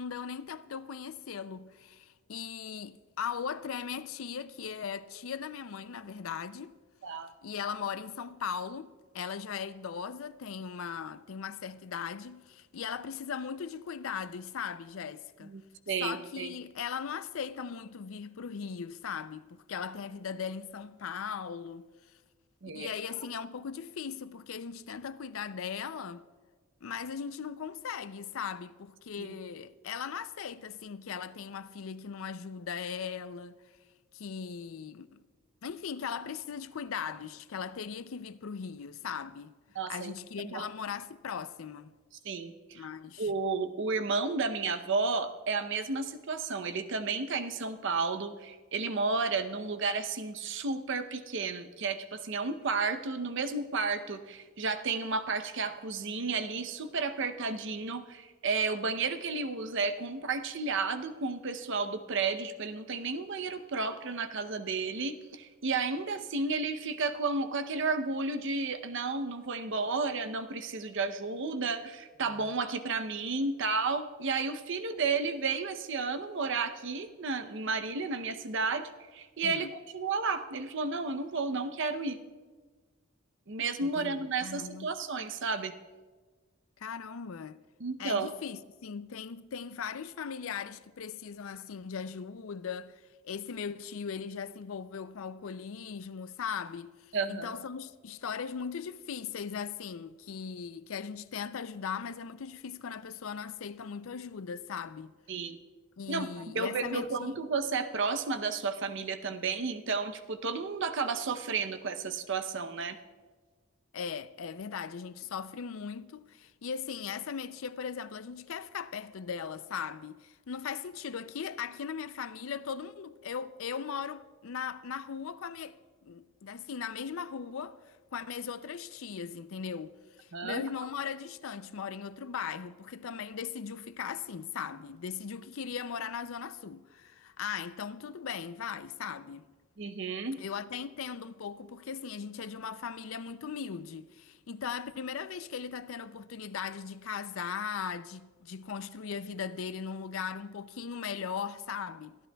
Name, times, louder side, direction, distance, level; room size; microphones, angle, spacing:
voice 1, 0.0-6.8 7.4-15.5 16.0-21.9 22.7-26.2 26.8-33.6 34.1-35.2 35.6-39.5 39.9-41.9 42.7-43.3 79.4-79.7 83.8-84.9 86.8-87.6 88.0-92.9 93.2-96.9 97.3-105.1 106.0-107.4 113.9-127.8 128.1-139.5 140.4-152.2, left 7 dB, 80° left, 0.5 m, -38 dB
voice 2, 15.4-16.5 22.6-22.9 29.2-29.4 39.7-40.1 40.5-40.7 42.2-42.9 43.2-79.7 79.9-82.2 83.5-85.7 87.8-88.3 97.1-97.6 105.3-105.6 106.1-113.0 130.3-130.6 139.8-140.4, right 4 dB, 60° right, 0.7 m, -32 dB
24.0 x 12.5 x 2.3 m
head